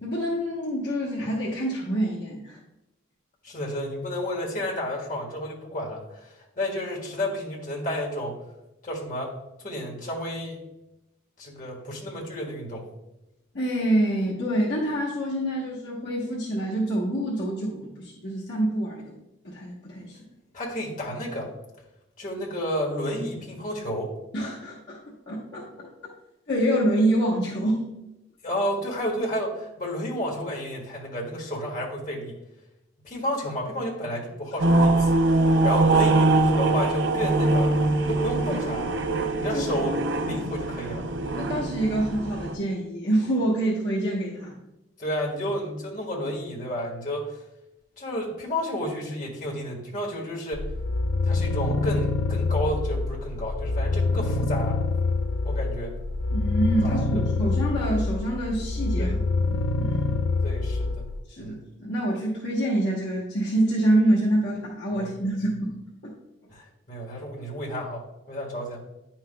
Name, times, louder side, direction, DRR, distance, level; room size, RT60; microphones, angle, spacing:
voice 1, 0.0-2.6 13.5-19.0 19.4-20.2 24.3-25.9 26.5-27.9 39.5-39.6 41.4-44.6 56.3-59.2 59.5-60.2 61.3-65.5 66.0-66.2, right 1 dB, 60° left, -6 dB, 1.1 m, -26 dB
voice 2, 3.4-8.3 8.8-9.3 9.6-10.6 11.4-12.8 20.5-21.5 22.2-24.1 28.4-32.4 33.0-38.9 39.4-41.1 45.0-47.4 48.0-50.6 51.2-54.8 55.4-55.9 56.8-57.5 59.0-59.2 60.4-61.0 61.4-61.6 64.9-65.1 66.5-68.8, equal, 40° left, -2 dB, 1.6 m, -31 dB
sound 1, 34.6-42.6, right 2 dB, 65° right, 0.5 m, -23 dB
sound 2, 50.5-61.2, left 3 dB, 80° left, 0.5 m, -26 dB
9.6 x 5.8 x 2.2 m, 0.93 s
head